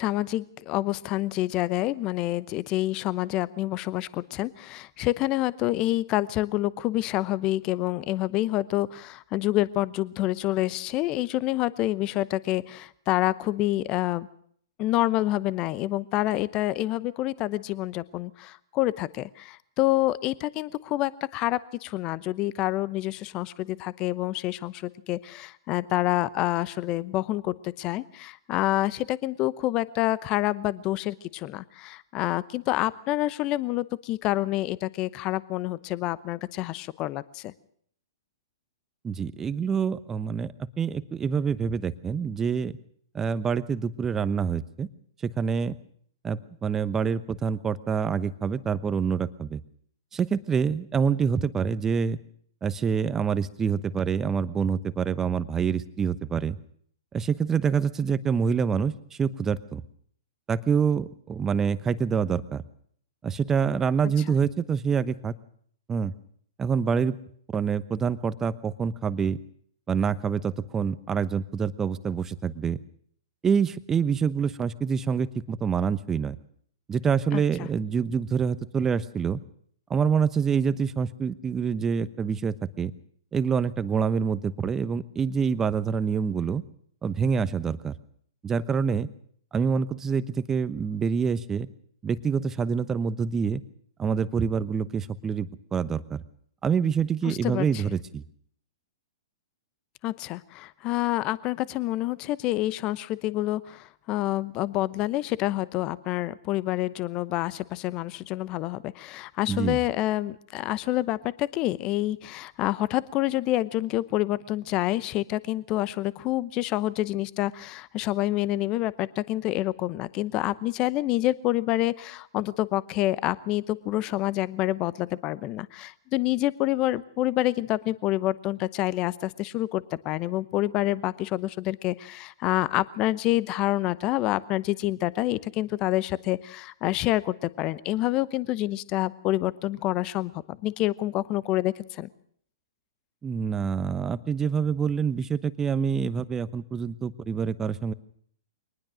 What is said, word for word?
সামাজিক অবস্থান যে জায়গায় মানে যে যেই সমাজে আপনি বসবাস করছেন, সেখানে হয়তো এই কালচারগুলো খুবই স্বাভাবিক এবং এভাবেই হয়তো আ যুগের পর যুগ ধরে চলে এসছে। এইজন্যই হয়তো এই বিষয়টাকে তারা খুবই আ নরমাল ভাবে নেয় এবং তারা এটা এভাবে করেই তাদের জীবনযাপন করে থাকে। তো এটা কিন্তু খুব একটা খারাপ কিছু না। যদি কারো নিজস্ব সংস্কৃতি থাকে এবং সেই সংস্কৃতিকে আ তারা আ আসলে বহন করতে চায়। আ সেটা কিন্তু খুব একটা খারাপ বা দোষের কিছু না। আ কিন্তু আপনার আসলে মূলত কি কারণে এটাকে খারাপ মনে হচ্ছে বা আপনার কাছে হাস্যকর লাগছে? জি, এগুলো অ মানে আপনি একটু এভাবে ভেবে দেখেন যে, আ বাড়িতে দুপুরে রান্না হয়েছে। সেখানে আ মানে বাড়ির প্রধান কর্তা আগে খাবে, তারপর অন্যরা খাবে। সেক্ষেত্রে এমনটি হতে পারে যে, আ সে আমার স্ত্রী হতে পারে, আমার বোন হতে পারে বা আমার ভাইয়ের স্ত্রী হতে পারে। আ সেক্ষেত্রে দেখা যাচ্ছে যে, একটা মহিলা মানুষ, সেও ক্ষুধার্ত। তাকেও ও মানে খাইতে দেওয়া দরকার। আ সেটা রান্না আচ্ছা। যেহেতু হয়েছে তো সে আগে খাক। হুম? এখন বাড়ির মানে প্রধান কর্তা কখন খাবে বা না খাবে ততক্ষণ আরেকজন ক্ষুধার্ত অবস্থায় বসে থাকবে। এই স এই বিষয়গুলো সংস্কৃতির সঙ্গে ঠিকমতো মানানসই নয়। যেটা আসলে আচ্ছা। এ যুগ, যুগ ধরে হয়তো চলে আসছিল। আমার মনে হচ্ছে যে এই জাতীয় সংস্কৃতির যে একটা বিষয় থাকে, এগুলো অনেকটা গোঁড়ামির মধ্যে পড়ে এবং এই যে এই বাঁধা ধরা নিয়মগুলো আ ভেঙে আসা দরকার। যার কারণে আমি মনে করতেছি যে এটি থেকে বেরিয়ে এসে ব্যক্তিগত স্বাধীনতার মধ্য দিয়ে আমাদের পরিবারগুলোকে সকলেরই ভোগ করা দরকার। আমি বিষয়টিকে বুঝতে এভাবেই পারছি। ধরেছি। আচ্ছা। আ আপনার কাছে মনে হচ্ছে যে এই সংস্কৃতিগুলো আ ব বদলালে সেটা হয়তো আপনার পরিবারের জন্য বা আশেপাশের মানুষের জন্য ভালো হবে। জি, আসলে অ্যাম আসলে ব্যাপারটা কি এই আ হঠাৎ করে যদি একজন কেউ পরিবর্তন চায় সেটা কিন্তু আসলে খুব যে সহজ যে জিনিসটা সবাই মেনে নিবে ব্যাপারটা কিন্তু এরকম না। কিন্তু আপনি চাইলে নিজের পরিবারে অন্ততপক্ষে আপনি তো পুরো সমাজ একবারে বদলাতে পারবেন না। কিন্তু নিজের পরিবার পরিবারে কিন্তু আপনি পরিবর্তনটা চাইলে আস্তে, আস্তে শুরু করতে পারেন এবং পরিবারের বাকি সদস্যদেরকে আ আপনার যে ধারণাটা বা আপনার যে চিন্তাটা এটা কিন্তু তাদের সাথে আ শেয়ার করতে পারেন। এভাবেও কিন্তু জিনিসটা পরিবর্তন করা সম্ভব। আপনি কি এরকম কখনো করে দেখেছেন? না আপনি যেভাবে বললেন বিষয়টাকে আমি এভাবে এখন পর্যন্ত পরিবারের কারো সঙ্গে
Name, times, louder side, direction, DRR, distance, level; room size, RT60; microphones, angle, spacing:
voice 1, 0.0-14.3 14.8-37.5 77.3-77.4 97.2-97.6 100.0-142.1, left 16 dB, 35° left, 19 dB, 0.9 m, -27 dB
voice 2, 39.0-42.7 43.1-44.9 45.2-45.7 46.2-49.6 50.1-52.2 52.6-56.6 57.1-59.8 60.5-62.6 63.2-65.3 65.9-66.1 66.6-67.2 67.5-69.4 69.9-72.8 73.4-76.4 76.9-79.4 79.9-82.9 83.3-86.6 87.0-87.9 88.4-89.1 89.5-91.7 92.0-93.6 94.0-96.2 96.6-98.2 109.5-109.8 143.2-147.9, right 6 dB, 15° right, 15 dB, 1.0 m, -26 dB
23.0 x 19.5 x 6.3 m, 0.62 s
figure-of-eight pair, 110°, 2 cm